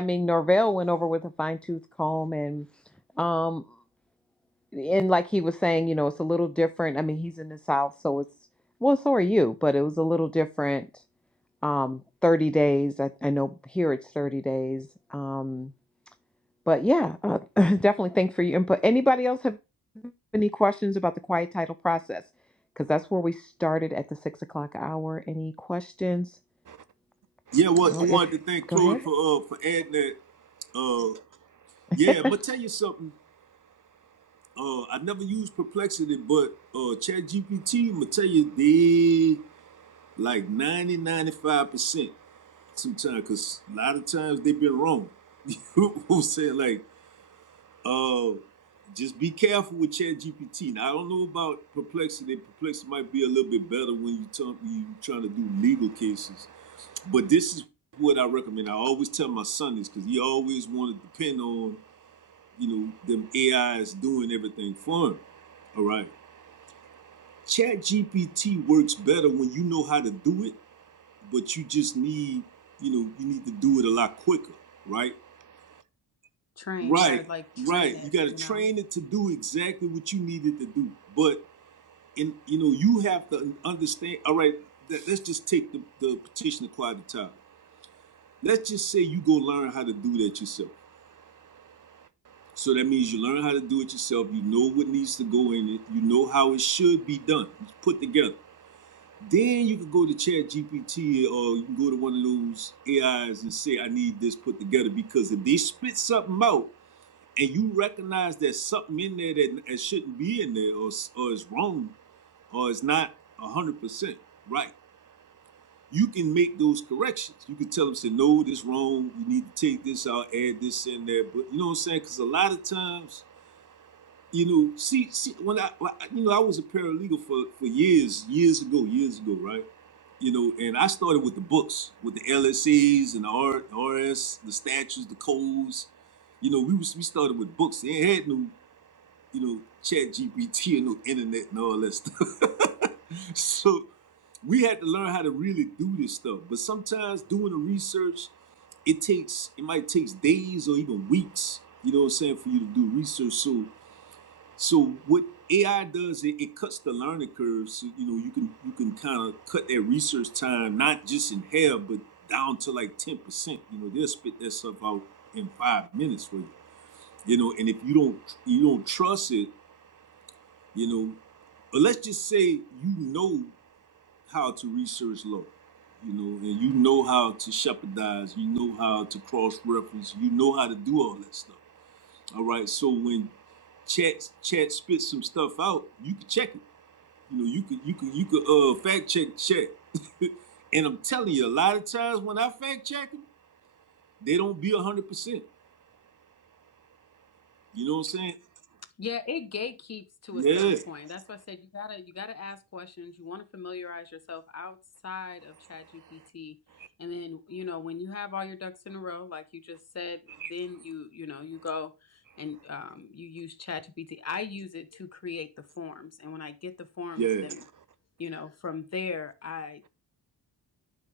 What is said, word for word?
I mean, Norvell went over with a fine tooth comb, and um, and like he was saying, you know, it's a little different. I mean, he's in the South, so it's well, so are you, but it was a little different. Um, thirty days. I, I know here it's thirty days. Um, but yeah, uh, definitely thanks for your input. Anybody else have any questions about the quiet title process? Because that's where we started at the six o'clock hour. Any questions? Yeah, well, I wanted to thank Chloe for uh, for adding that. Uh, yeah, I'm gonna tell you something. Uh, I've never used Perplexity, but uh, ChatGPT, I'm gonna tell you they like ninety, ninety-five percent sometimes, because a lot of times they've been wrong. You know what I'm saying? Like, uh, just be careful with ChatGPT. Now, I don't know about Perplexity. Perplexity might be a little bit better when you talk, you trying to do legal cases. But this is what I recommend. I always tell my son this because he always wanted to depend on, you know, them A Is doing everything for him. All right. ChatGPT works better when you know how to do it, but you just need, you know, you need to do it a lot quicker, right? Train, right, like right. It, you got to you train know? it to do exactly what you needed to do. But, in you know, you have to understand. All right, that, let's just take the, the petition to quiet the title. Let's just say you go learn how to do that yourself. So that means you learn how to do it yourself. You know what needs to go in it. You know how it should be done. It's put together. Then you can go to ChatGPT or you can go to one of those A Is and say, I need this put together. Because if they spit something out and you recognize there's something in there that, that shouldn't be in there or, or is wrong or it's not one hundred percent right, you can make those corrections. You can tell them, say, no, this wrong. You need to take this out, add this in there. But you know what I'm saying? Because a lot of times, you know, see, see, when I, you know, I was a paralegal for, for years, years ago, years ago, right? You know, and I started with the books, with the L S As and the R, R S, the statutes, the codes. You know, we was, we started with books. They ain't had no, you know, ChatGPT and no internet and all that stuff. So we had to learn how to really do this stuff. But sometimes doing the research, it takes, it might take days or even weeks, you know what I'm saying, for you to do research. So, so what A I does, it, it cuts the learning curve. So, you know, you can, you can kind of cut that research time, not just in half, but down to like ten percent. You know, they'll spit that stuff out in five minutes for you. You know, and if you don't, you don't trust it, you know, but let's just say you know how to research law, you know, and you know how to shepherdize, you know how to cross-reference, you know how to do all that stuff. All right, so when chat chat spits some stuff out, you can check it. You know, you could you could you could uh fact check chat. And I'm telling you, a lot of times when I fact check them, they don't be a hundred percent. You know what I'm saying? Yeah, it gatekeeps to a yeah. certain point. That's why I said you gotta you gotta ask questions. You want to familiarize yourself outside of ChatGPT, and then you know when you have all your ducks in a row, like you just said, then you you know you go and um, you use ChatGPT. I use it to create the forms, and when I get the forms, yeah. then you know from there I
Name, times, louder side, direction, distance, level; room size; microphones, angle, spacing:
voice 1, 0.0-2.7 3.2-3.6 4.7-8.2 8.8-11.0 11.6-15.7 16.7-19.6 20.3-22.2 22.8-24.2 24.5-26.4 27.9-28.2 28.7-29.0 31.9-32.3, left 1 dB, 5° left, 0.4 m, -25 dB
voice 2, 27.5-30.1 30.7-31.2 31.9-33.1 34.6-42.1 42.7-45.1 45.4-46.8 47.8-48.4 48.9-57.6 57.9-61.8 62.6-70.5 71.2-72.5 72.8-75.3 76.8-77.2 77.6-81.4 82.1-84.6 84.9-87.3 88.4-90.7 91.5-91.6 92.4-106.7 107.4-111.9 112.5-113.1 113.4-114.2 114.5-114.7 115.9-123.2 124.3-129.7 130.1-135.9 136.4-138.5 139.3-143.8 144.4-148.3 148.9-162.0 162.3-169.5 170.7-171.2 171.7-173.5 174.3-175.5 176.0-181.6 182.3-183.4 183.9-186.6 187.3-190.4 190.7-193.2 194.2-195.4 197.7-198.4 200.3-200.8 210.4-210.5 217.2-217.5, right 7 dB, 50° right, 0.8 m, -26 dB
voice 3, 76.6-78.7 199.0-204.8 205.0-206.6 207.0-210.2 210.5-217.6 218.2-219.9, left 5 dB, 35° left, 1.1 m, -38 dB
10.0 x 5.8 x 3.3 m
cardioid pair, 75°, 42 cm